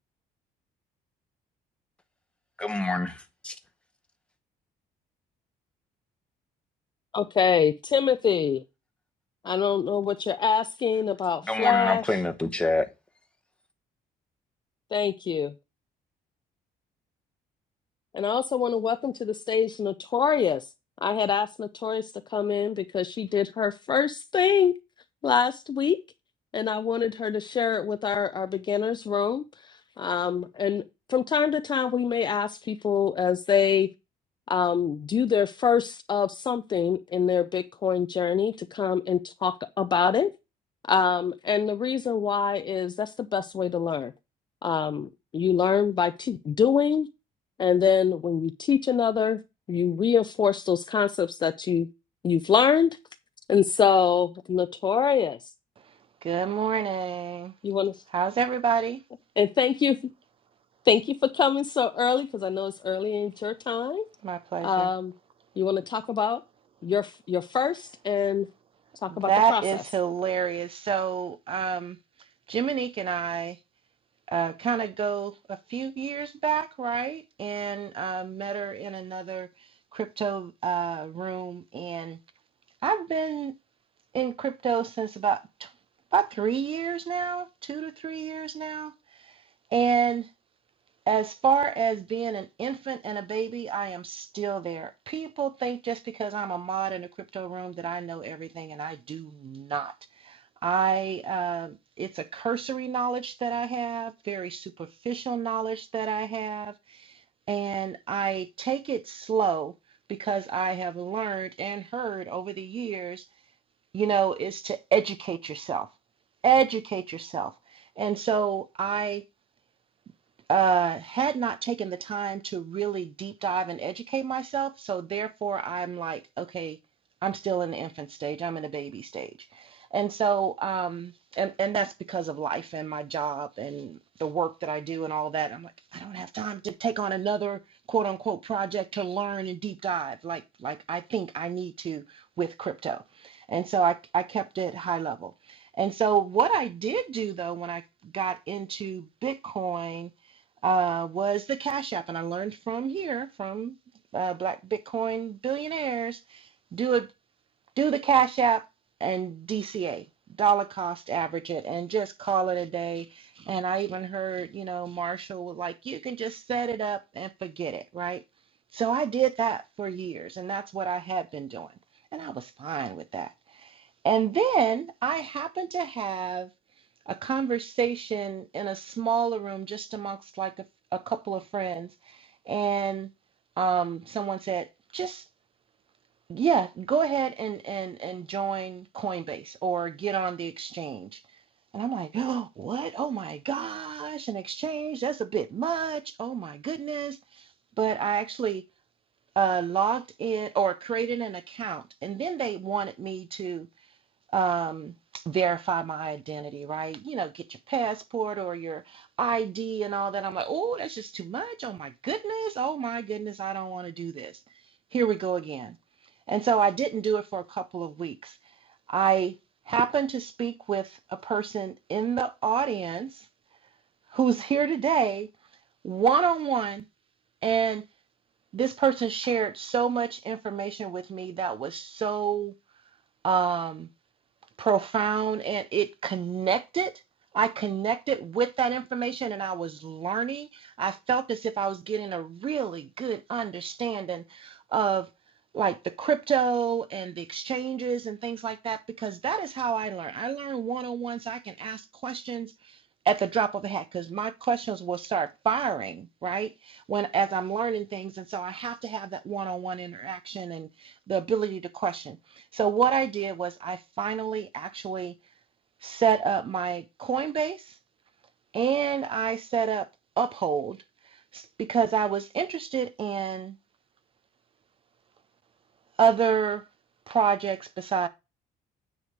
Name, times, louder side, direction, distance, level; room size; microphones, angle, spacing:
voice 1, 2.6-3.5 11.4-12.9, left 2 dB, 5° left, 0.9 m, -27 dB
voice 2, 7.1-8.6 9.4-12.0 14.9-15.5 18.1-20.6 21.0-24.7 25.2-26.0 26.5-29.4 30.0-30.8 31.1-33.9 34.5-40.3 40.9-44.1 44.6-47.1 47.6-49.4 49.7-51.9 52.2-53.0 53.5-55.4 57.6-57.9 59.4-60.0 60.9-64.0 64.6-65.1 65.6-66.4 66.8-68.5 69.0-69.8, left 7 dB, 30° left, 0.4 m, -25 dB
voice 3, 56.2-57.5 58.1-59.0 64.2-64.9 69.1-72.0 72.5-73.6 74.3-79.5 79.9-82.2 82.8-83.5 84.1-85.7 86.1-88.9 89.2-89.3 89.7-90.3 91.1-99.9 100.2-107.2 107.5-109.7 110.1-113.3 113.9-115.9 116.4-119.2 120.5-126.8 127.2-137.6 137.9-150.1 150.6-153.7 154.1-157.1 157.8-158.6 159.0-160.0 160.4-168.2 168.7-171.7 172.1-176.5 177.1-180.5 180.9-183.1 183.6-184.7 184.9-185.2 186.3-191.2 191.7-197.5 197.8-198.6 199.4-203.7 204.3-214.3 214.9-215.8 216.3-218.4 218.9-219.3 219.7-223.3 224.1-225.3 225.8-226.8 227.4-227.8 228.5-232.5 233.2-233.9 234.6-236.9 237.3-245.1 245.5-252.8 253.1-265.1 265.8-267.7 268.5-269.9 270.2-270.8 271.3-273.6 276.0-276.6 277.1-278.1, right 7 dB, 35° right, 0.4 m, -29 dB
9.4 x 3.4 x 6.3 m
cardioid pair, 155°, 16 cm